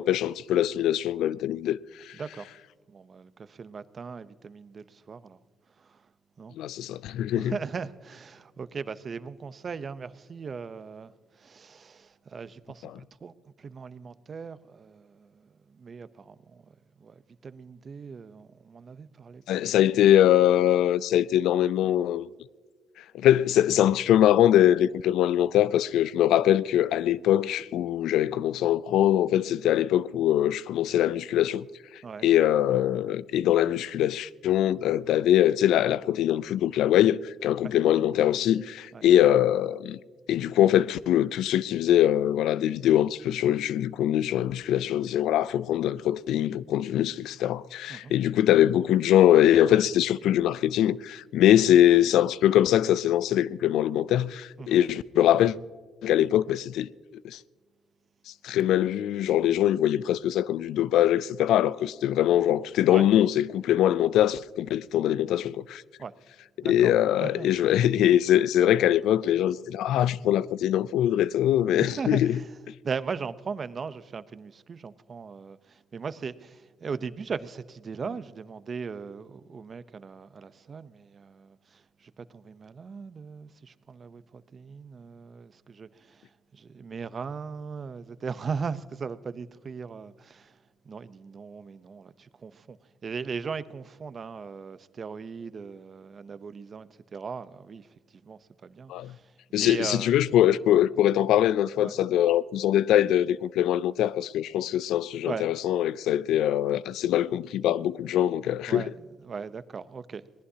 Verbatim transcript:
empêche un petit peu l'assimilation de la vitamine D. D'accord. Bon, bah, le café le matin et vitamine D le soir, alors. Non ? Là, c'est ça. Ok, bah, c'est des bons conseils, hein, merci. Euh, euh, j'y pensais pas trop. Complément alimentaire, euh, mais apparemment, ouais, ouais, vitamine D, euh, on m'en avait parlé. Ça a été, euh, ça a été énormément. euh, En fait, c'est c'est un petit peu marrant des, les compléments alimentaires parce que je me rappelle qu'à l'époque où j'avais commencé à en prendre, en fait, c'était à l'époque où euh, je commençais la musculation. Ouais, Et, euh, et dans la musculation, euh, tu avais la, la protéine en food, donc la whey, qui est un ouais, complément alimentaire aussi. ouais. Et, euh, et du coup, en fait, tout le- tous ceux qui faisaient euh, voilà, des vidéos un petit peu sur YouTube, du contenu sur la musculation, ils disaient voilà, faut prendre de la protéine pour prendre du muscle, et cetera. Mhm. Et du coup, tu avais beaucoup de gens, et en fait, c'était surtout du marketing, mais c'est c'est un petit peu comme ça que ça s'est lancé les compléments alimentaires. Mhm. Et je me rappelle qu'à l'époque, bah, c'était c'est très mal vu, genre les gens ils voyaient presque ça comme du dopage, et cetera. Alors que c'était vraiment genre tout est dans le Ouais, nom, c'est complément alimentaire, c'est pour compléter ton alimentation, quoi. ouais. Et, D'accord. euh, et, je, et c'est c'est vrai qu'à l'époque, les gens ils étaient là, ah, tu prends de la protéine en poudre et tout, mais Ben, moi, j'en prends maintenant, je fais un peu de muscu, j'en prends. euh, Mais moi, c'est. et au début, j'avais cette idée-là, je demandais euh, au au mec à la, à la salle, mais euh, je vais pas tomber malade euh, si je prends de la whey protéine, euh, est-ce que je, j'ai mes reins, euh, et cetera. Est-ce que ça va pas détruire euh, Non, il dit non, mais non, là, tu confonds. Et les, les gens, ils confondent hein, euh, stéroïdes, euh, anabolisants, et cetera. Là, oui, effectivement, c'est pas bien. Mais Et si, si euh, tu veux, je pourrais, je pourrais, je pourrais t'en parler une autre fois de ouais, ça de, en plus en détail de- des compléments alimentaires parce que je pense que c'est un sujet ouais, intéressant et que ça a été euh, assez mal compris par beaucoup de gens. Donc, euh, ouais, ouais, d'accord, ok.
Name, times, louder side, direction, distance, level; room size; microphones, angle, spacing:
voice 1, 0.0-1.8 2.0-2.2 6.6-7.5 19.5-22.3 23.1-31.7 32.2-40.0 40.3-55.6 56.0-56.9 57.2-57.4 58.4-65.8 66.6-72.3 98.9-99.1 99.5-108.8, left 11 dB, 85° left, 0.4 m, -22 dB
voice 2, 2.1-2.5 2.9-5.4 5.8-6.1 6.4-6.6 7.3-16.6 17.0-19.4 32.0-32.3 37.6-37.7 38.9-39.0 47.9-48.1 54.6-54.8 62.9-63.1 66.0-66.1 66.6-66.9 67.2-67.5 71.8-72.5 72.8-90.6 90.8-92.8 93.0-97.9 98.2-100.1 101.8-101.9 105.2-105.5 108.7-110.4, right 5 dB, 45° right, 0.7 m, -38 dB
26.0 x 19.0 x 2.8 m
cardioid pair, 90°, 0 cm